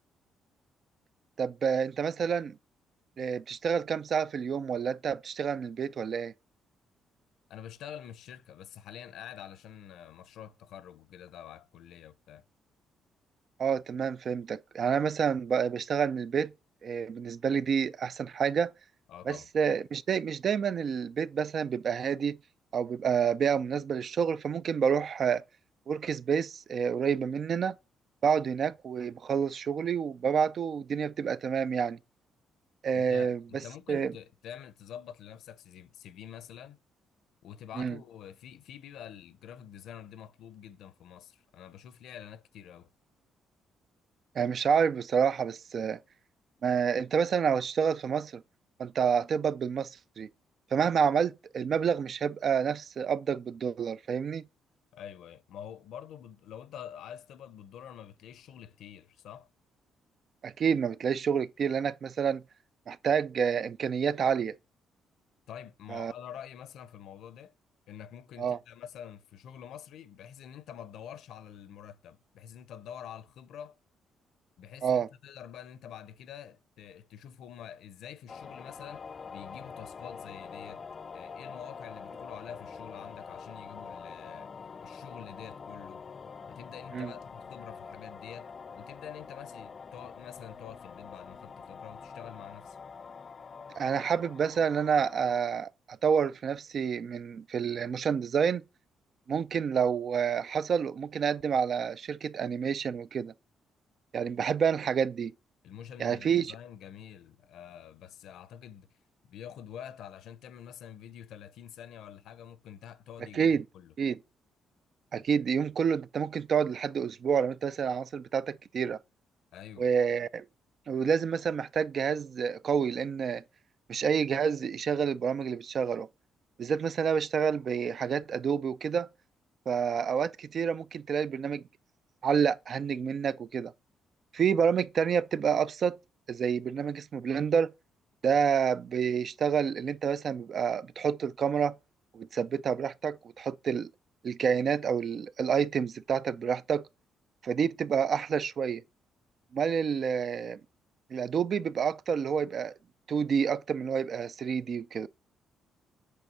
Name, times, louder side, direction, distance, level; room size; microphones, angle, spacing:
voice 1, 1.4-2.6 3.2-6.3 13.6-16.5 16.8-18.7 19.3-22.4 22.7-25.4 25.9-27.8 28.2-32.0 32.8-34.1 37.8-38.0 44.4-46.0 46.6-48.4 48.8-50.3 50.7-54.4 60.4-62.4 62.9-64.6 65.9-66.1 68.4-68.6 74.8-75.1 86.9-87.1 93.8-98.6 99.3-103.3 104.1-105.3 106.0-106.5 113.3-113.6 114.0-114.2 115.1-119.0 119.8-120.5 120.9-123.4 123.9-126.1 126.6-129.1 129.7-131.7 132.2-133.7 134.3-136.0 136.3-137.7 138.2-141.8 142.1-143.9 144.2-146.9 147.4-148.8 149.5-150.6 151.1-152.7 153.1-155.1, right 7 dB, 55° right, 0.4 m, -28 dB
voice 2, 7.5-12.4 19.1-19.5 32.9-36.8 37.4-42.9 54.9-59.5 65.5-67.5 67.9-73.8 74.6-79.1 79.3-80.8 81.1-84.5 84.8-86.0 86.5-92.8 105.6-108.9 109.2-113.9 119.5-119.9, left 9 dB, 80° left, 0.7 m, -47 dB
sound 1, 78.3-95.4, left 5 dB, 40° left, 0.4 m, -45 dB
7.8 x 3.6 x 6.2 m
cardioid pair, 90°, 0 cm